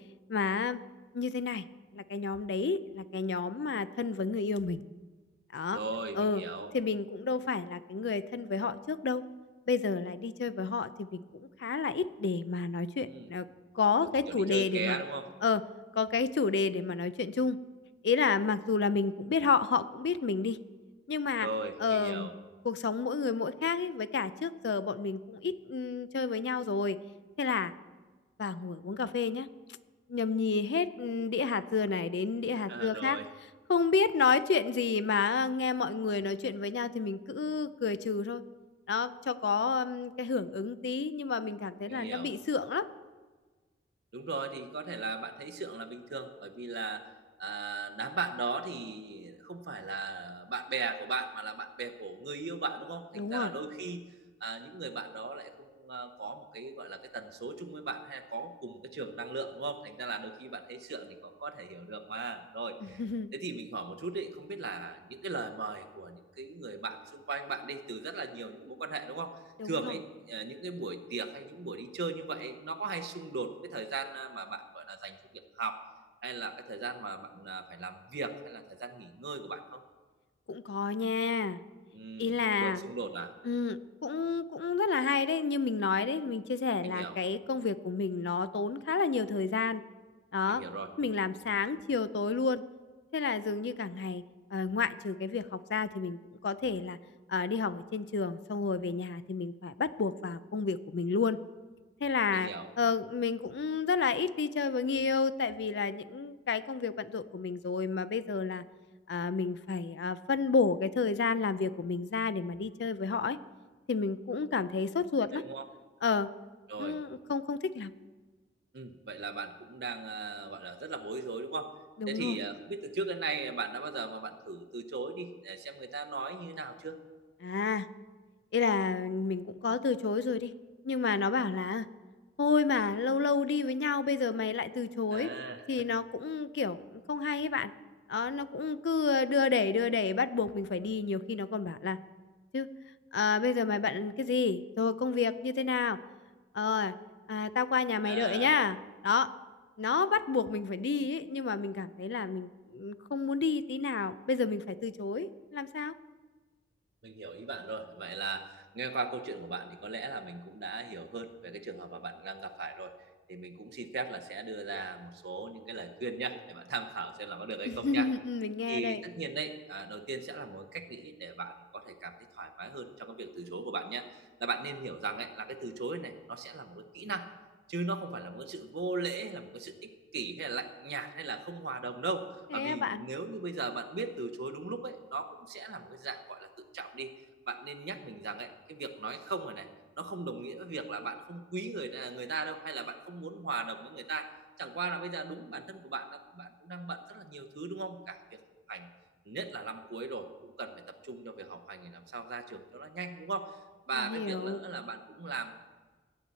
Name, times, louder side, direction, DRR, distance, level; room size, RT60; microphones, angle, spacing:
voice 1, 0.3-0.8 1.1-1.6 1.9-4.8 5.5-5.8 6.1-6.4 6.7-9.2 9.7-13.5 13.7-15.0 15.4-15.6 15.9-17.6 18.0-20.6 21.1-21.5 21.8-22.3 22.6-27.0 27.4-27.7 28.4-29.5 30.1-33.2 33.7-38.4 38.9-42.9 53.2-53.5 62.8-63.3 69.6-69.9 80.5-81.6 82.2-82.8 83.4-89.8 90.3-90.6 91.0-92.6 93.1-94.2 94.5-97.0 97.3-101.4 102.0-102.5 102.8-108.6 109.1-113.4 113.9-115.4 116.0-116.3 116.8-117.9 122.0-122.4 127.4-127.9 128.5-130.5 130.8-131.9 132.4-135.3 135.7-137.7 138.1-142.0 142.5-142.7 143.1-146.0 146.5-146.9 147.3-148.8 149.0-149.3 149.8-155.9 167.7-169.0 182.5-183.0 204.0-204.6, left 5 dB, 75° left, 15 dB, 0.4 m, -30 dB
voice 2, 5.7-6.7 13.0-13.3 14.0-15.3 21.4-22.3 32.7-33.3 41.9-42.3 44.1-47.0 47.4-54.0 54.4-63.0 63.3-69.3 69.6-75.8 76.2-79.8 81.9-83.3 86.8-87.2 90.5-90.9 102.3-102.7 115.3-115.6 116.7-117.0 118.7-121.7 122.1-127.0 135.1-135.9 148.0-148.5 157.0-162.9 163.3-168.1 168.7-177.3 177.7-186.5 186.7-187.1 187.5-189.7 190.0-194.3 194.6-198.4 198.7-198.9 199.3-203.6 203.9-205.5, right 3 dB, 65° right, 7 dB, 0.7 m, -38 dB
16.0 x 8.6 x 4.1 m, 1.3 s
head